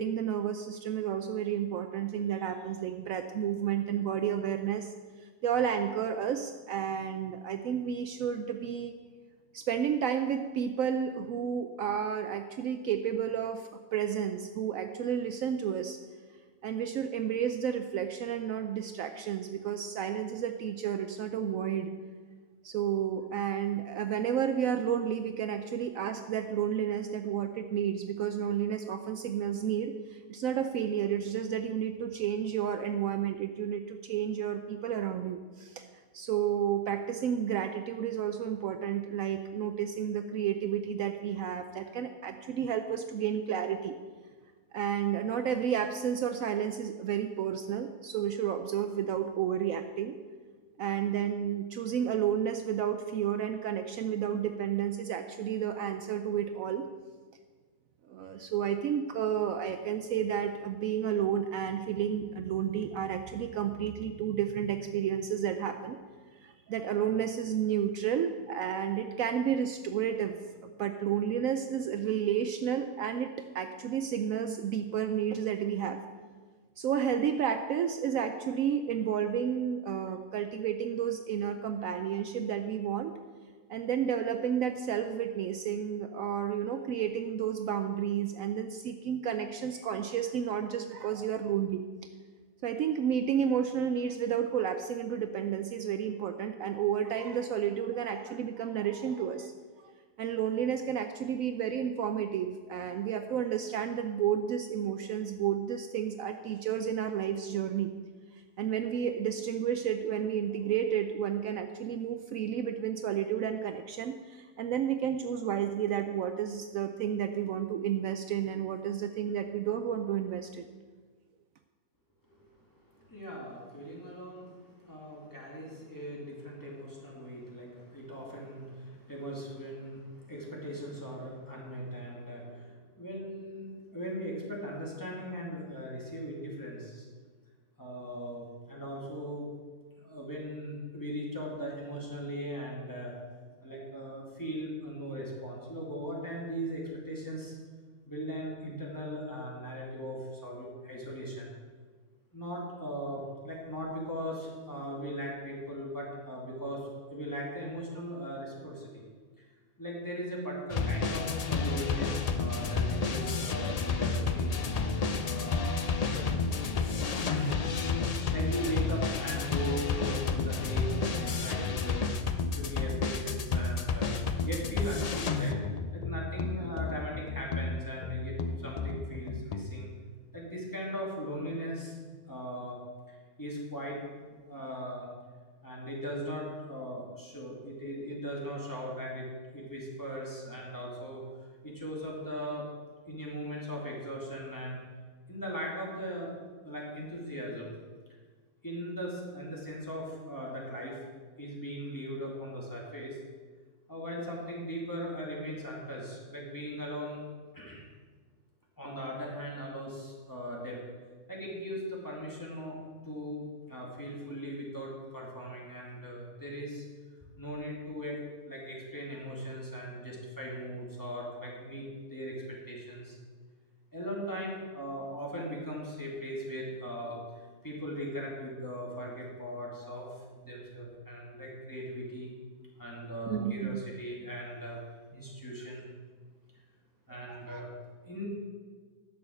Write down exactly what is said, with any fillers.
think the nervous system is also very important thing that happens, like breath movement and body awareness. They all anchor us, and I think we should be spending time with people who are actually capable of presence, who actually listen to us. And we should embrace the reflection and not distractions, because silence is a teacher, it's not a void. So, and uh, whenever we are lonely, we can actually ask that loneliness that what it needs, because loneliness often signals need. It's not a failure, it's just that you need to change your environment, it, you need to change your people around you. So, practicing gratitude is also important, like noticing the creativity that we have that can actually help us to gain clarity. And not every absence or silence is very personal, so we should observe without overreacting. And then choosing aloneness without fear and connection without dependence is actually the answer to it all. Uh, so I think uh, I can say that uh, being alone and feeling lonely are actually completely two different experiences that happen. That aloneness is neutral and it can be restorative, but loneliness is relational and it actually signals deeper needs that we have. So, a healthy practice is actually involving uh, cultivating those inner companionship that we want, and then developing that self witnessing, or you know, creating those boundaries, and then seeking connections consciously, not just because you are lonely. So, I think meeting emotional needs without collapsing into dependency is very important, and over time, the solitude can actually become nourishing to us. And loneliness can actually be very informative, and we have to understand that both these emotions, both these things are teachers in our life's journey. And when we distinguish it, when we integrate it, one can actually move freely between solitude and connection, and then we can choose wisely that what is the thing that we want to invest in and what is the thing that we don't want to invest in. Yeah, feeling alone uh, carries a different emotional weight. Like it often emerges when expectations are unmet, and uh, when when we expect understanding and uh, receive indifference, uh, and also uh, when we reach out the emotionally and uh, like uh, feel uh, no response. Look, over time these expectations build an internal uh, narrative of solu- isolation, not uh, like not because uh, we lack people, but uh, because we lack the emotional uh, reciprocity. Like there is a particular kind of uh, loneliness uh, that exists uh, in the society, uh, like you wake up and go uh, through the day and try to to be a patience and uh, yet feel unseen, right? Like nothing uh, dramatic happens and yet something feels missing. Like this kind of loneliness uh, is quite uh, and it does not uh, show it, it it does not shout, and it it whispers, and also it shows up the in your moments of exhaustion and in the lack of the like enthusiasm, in the s- in the sense of uh, that life is being lived up on the surface, uh, while something deeper uh, remains untouched. Like being alone on the other hand allows uh, depth. Like it gives the permission o- to uh, feel fully without performing, and uh, there is no need to uh, like explain emotions and justify moods or like meet their expectations. Alone time uh, often becomes a place where uh, people reconnect with the forget parts of themselves, and like creativity and uh, curiosity and uh, institution and uh, in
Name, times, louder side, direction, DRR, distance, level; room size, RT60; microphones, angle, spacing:
voice 1, 0.0-4.9 5.2-8.9 9.5-16.0 16.6-21.9 22.6-35.9 36.1-43.9 44.7-50.2 50.8-56.9 58.1-66.0 66.4-76.0 76.8-83.1 83.7-91.8 92.6-99.5 99.8-99.9 100.2-107.9 108.3-120.7 233.3-233.8 237.3-237.6, right 9 dB, 70° right, 8 dB, 0.9 m, -31 dB
voice 2, 122.8-132.7 133.0-137.0 137.8-139.5 139.9-143.1 143.6-147.5 148.0-151.5 152.3-159.0 159.8-164.6 165.2-165.8 166.1-166.3 166.7-166.9 167.2-167.6 168.3-175.6 175.9-179.9 180.3-182.8 183.1-185.1 185.6-189.3 189.5-191.2 191.6-192.6 193.1-194.8 195.3-196.3 196.6-197.7 198.6-201.0 201.4-203.2 203.9-207.2 207.5-207.8 208.8-210.8 211.3-212.8 213.0-216.8 217.4-218.2 218.5-223.1 223.9-227.2 227.6-232.3 232.8-234.8 235.1-235.9 237.1-237.7 238.0-238.3, equal, 15° left, -4 dB, 2.5 m, -39 dB
sound 1, 160.7-179.6, left 4 dB, 75° left, 0.3 m, -31 dB
11.0 x 7.1 x 6.6 m, 1.5 s
omnidirectional pair, 1.6 m